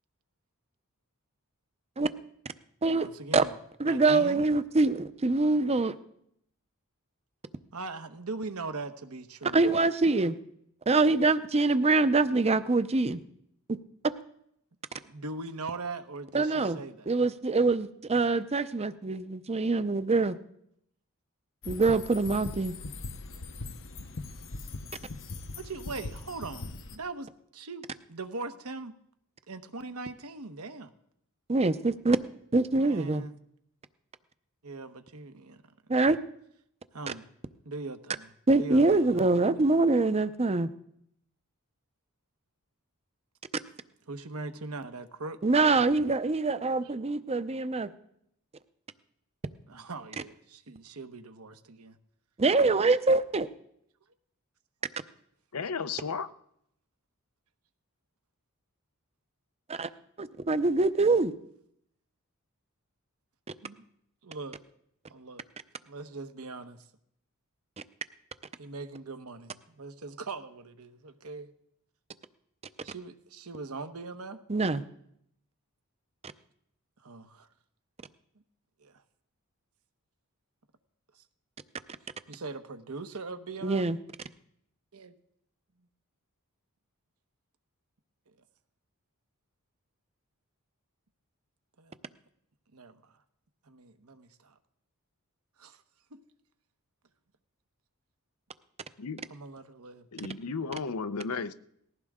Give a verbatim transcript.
Once again, to go and see she moved on. Uh, do we know that to be true? Oh, he was cheating. Oh, he definitely, Shannon Brown definitely got caught cheating. Do we know that, or did no, no. Say that? It was it was uh, text messages between him and the girl. The girl put him out there. But you wait, hold on. That was she divorced him in twenty nineteen. Damn. Yeah, six, six years ago. Yeah, but you, you know. Huh? Um, do your thing. Six do your years thing. ago. That's more than that time. Who's she married to now? That crook? No, he the he the uh, producer of B M F. Oh yeah, she she'll be divorced again. Damn, what is it? Damn, Swamp. That's like a good dude. Look, look. Let's just be honest. He making good money. Let's just call it what it is, okay? She she was on B M F? No. Oh. Yeah. You say the producer of B M F? Yeah. Yeah. That, never mind. Let me let me stop. You, I'm gonna let her live. You own one of the nice.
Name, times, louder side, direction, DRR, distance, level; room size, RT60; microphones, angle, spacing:
voice 1, 2.9-3.5 3.9-4.4 7.7-9.6 15.0-17.1 25.5-27.3 27.5-28.9 29.5-30.9 32.7-33.3 34.6-35.6 36.9-37.2 37.6-38.3 38.6-39.6 44.1-45.4 49.7-52.0 63.6-63.8 64.2-64.6 65.1-65.4 65.9-66.8 68.6-71.5 72.8-74.4 77.0-77.5 78.8-79.0 82.3-83.9 84.9-85.1 91.8-91.9 92.7-93.1 93.7-94.5 95.6-95.8 96.1-96.2 99.3-100.1, right 3 dB, 75° right, 8 dB, 1.1 m, -41 dB
voice 2, 3.8-5.9 9.4-10.4 10.9-13.2 13.7-13.8 16.3-16.8 17.1-20.4 21.7-22.7 31.5-32.2 32.5-33.3 35.9-36.2 38.5-40.7 45.4-47.9 52.4-53.5 59.7-59.9 60.2-61.3 74.5-74.8 83.6-84.0, right 3 dB, 30° right, 13 dB, 0.6 m, -24 dB
sound 1, 21.6-27.0, left 3 dB, 60° left, 1.0 m, -40 dB
voice 3, 55.5-56.3 99.0-99.2 100.1-101.5, left 5 dB, 80° left, 13 dB, 0.7 m, -34 dB
19.5 x 15.5 x 3.7 m, 0.74 s
head